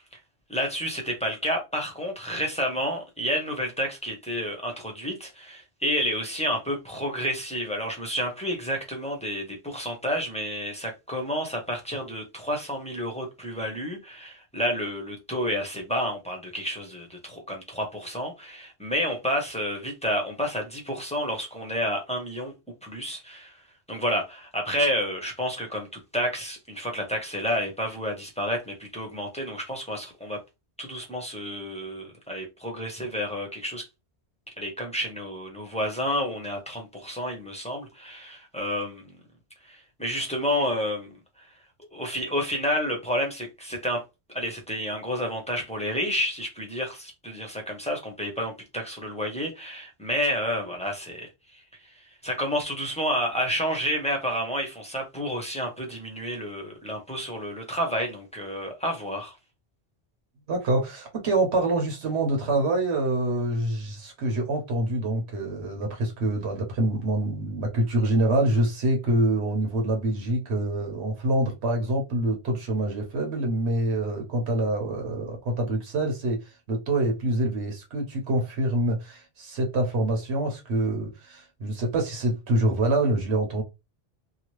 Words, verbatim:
Là-dessus, c'était pas le cas. Par contre, récemment, il y a une nouvelle taxe qui a été euh, introduite et elle est aussi un peu progressive. Alors, je me souviens plus exactement des, des pourcentages, mais ça commence à partir de trois cent mille euros de plus-value. Là, le, le taux est assez bas, hein, on parle de quelque chose de, de trop, comme trois pour cent, mais on passe euh, vite à, on passe à dix pour cent lorsqu'on est à un million ou plus. Donc voilà. Après, euh, je pense que comme toute taxe, une fois que la taxe est là, elle n'est pas vouée à disparaître, mais plutôt augmenter. Donc je pense qu'on va, se- on va tout doucement se, aller progresser vers euh, quelque chose, allez, comme chez nos, nos voisins, où on est à trente pour cent, il me semble. Euh, mais justement, euh, au, fi- au final, le problème, c'est que c'était un, allez, c'était un gros avantage pour les riches, si je puis dire, si je peux dire ça comme ça, parce qu'on ne payait pas non plus de taxes sur le loyer. Mais euh, voilà, c'est ça commence tout doucement à, à changer, mais apparemment ils font ça pour aussi un peu diminuer le, l'impôt sur le, le travail, donc euh, à voir. D'accord. Ok, en parlant justement de travail, euh, j- ce que j'ai entendu, donc, euh, d'après ce que, d'après mon- ma culture générale, je sais que au niveau de la Belgique, euh, en Flandre, par exemple, le taux de chômage est faible, mais euh, quant à la, euh, quant à Bruxelles, c'est, le taux est plus élevé. Est-ce que tu confirmes cette information? Est-ce que, je ne sais pas si c'est toujours valable, je l'ai entendu.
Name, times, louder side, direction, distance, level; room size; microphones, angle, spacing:
voice 1, 0.5-22.5 22.8-23.6 23.9-30.4 30.8-33.8 34.6-39.0 39.6-41.1 41.4-41.5 41.9-44.0 44.3-51.6 52.2-59.4, equal, 5° left, 0.7 m, -30 dB
voice 2, 60.5-76.4 76.7-83.6, right 1 dB, 85° right, 1.2 m, -26 dB
2.8 x 2.4 x 3.0 m
omnidirectional pair, 1.1 m